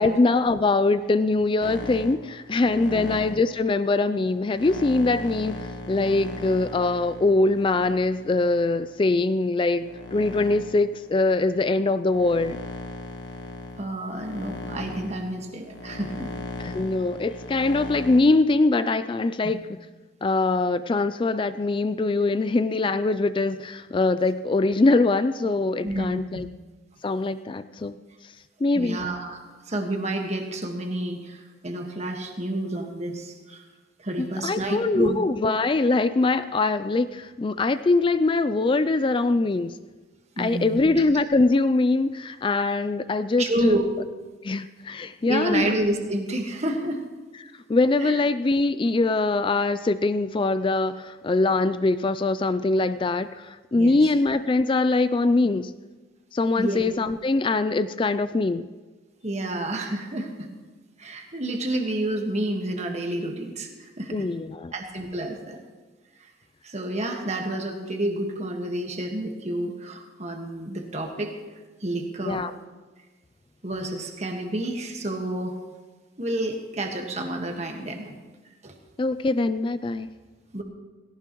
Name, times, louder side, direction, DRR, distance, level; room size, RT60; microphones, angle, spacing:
voice 1, 0.0-5.6 5.9-12.6 16.6-19.7 20.2-26.5 27.0-28.0 28.6-29.0 34.2-39.8 40.4-43.7 44.4-45.7 47.4-55.7 56.3-58.7 64.1-64.7 72.3-72.5 79.0-80.1, left 3 dB, 25° left, 13 dB, 0.3 m, -23 dB
sound 1, 1.6-9.0 9.6-18.2, left 2 dB, 70° left, 1.5 m, -38 dB
voice 2, 13.8-16.3 19.4-19.5 25.8-26.1 26.3-26.4 28.7-29.4 29.7-33.6 34.0-35.2 40.3-40.9 43.4-43.9 45.3-47.0 48.0-48.2 53.7-54.0 56.6-56.9 59.2-60.5 61.0-64.2 64.7-65.6 66.6-71.3 71.8-72.4 73.6-75.5 76.2-78.1 78.6-78.7 80.5-80.6, right 1 dB, 35° right, 2 dB, 1.6 m, -29 dB
17.5 x 17.5 x 3.1 m, 1.3 s
head